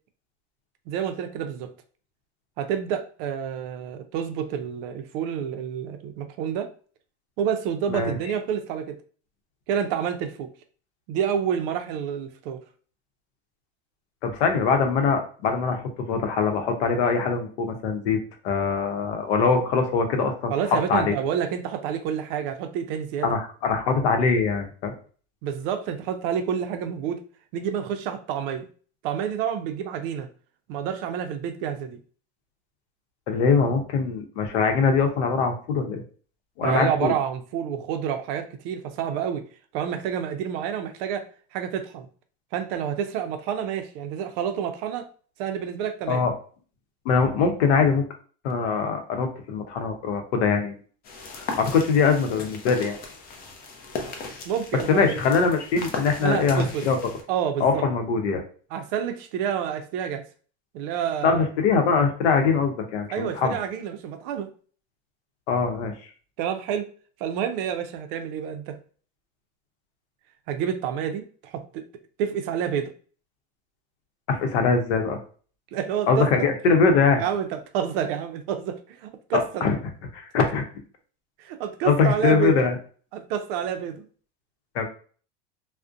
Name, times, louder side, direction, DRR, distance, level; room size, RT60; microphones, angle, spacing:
voice 1, 0.9-1.7 2.6-6.7 7.4-9.0 9.7-10.5 11.1-12.6 20.5-23.3 25.4-27.2 27.5-28.7 29.0-30.3 30.7-32.0 36.6-39.4 39.7-41.3 41.5-42.1 42.5-45.1 45.4-46.2 54.0-54.1 54.4-55.2 56.2-56.9 57.3-57.8 58.7-60.2 60.7-61.4 63.1-64.5 66.4-66.9 67.2-68.8 70.5-71.8 72.2-72.9 75.7-76.5 77.2-79.7 81.4-82.7 83.1-84.1, right 8 dB, 60° right, 8 dB, 0.5 m, -28 dB
voice 2, 14.2-20.5 20.9-21.1 23.2-24.9 33.3-36.0 36.6-37.1 46.1-46.3 47.0-48.1 48.4-50.7 51.3-53.0 54.9-57.1 57.6-58.4 61.2-63.6 65.5-65.9 74.3-75.2 76.1-77.2 79.3-79.8 80.1-80.6 81.8-82.8 84.7-84.9, left 5 dB, 80° left, 5 dB, 0.7 m, -22 dB
sound 1, 51.0-57.2, left 4 dB, 30° left, 0.4 m, -37 dB
2.4 x 2.1 x 2.4 m, 0.42 s
supercardioid pair, 135°, 33 cm